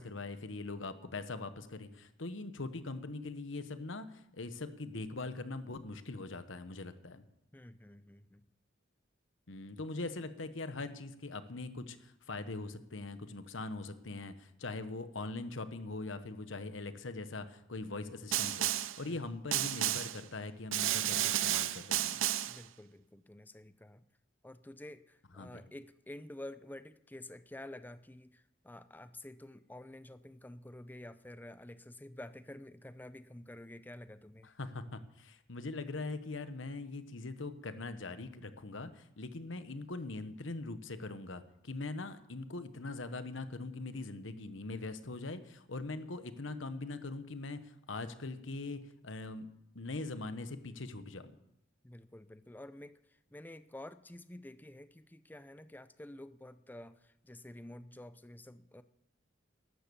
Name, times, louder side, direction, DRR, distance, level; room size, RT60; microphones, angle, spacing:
voice 1, 0.0-7.2 9.5-22.3 25.3-25.6 34.4-49.5 49.7-51.3, left 3 dB, 75° left, 11 dB, 1.1 m, -42 dB
voice 2, 7.5-8.4 19.0-19.2 22.4-24.0 24.4-34.5 51.8-53.0 53.3-58.8, left 1 dB, 10° left, 13 dB, 0.5 m, -50 dB
Snare drum, 18.3-19.0 19.5-20.2 20.7-22.6, right 12 dB, 85° right, 0.6 m, -32 dB
12.5 x 12.0 x 7.0 m, 0.77 s
head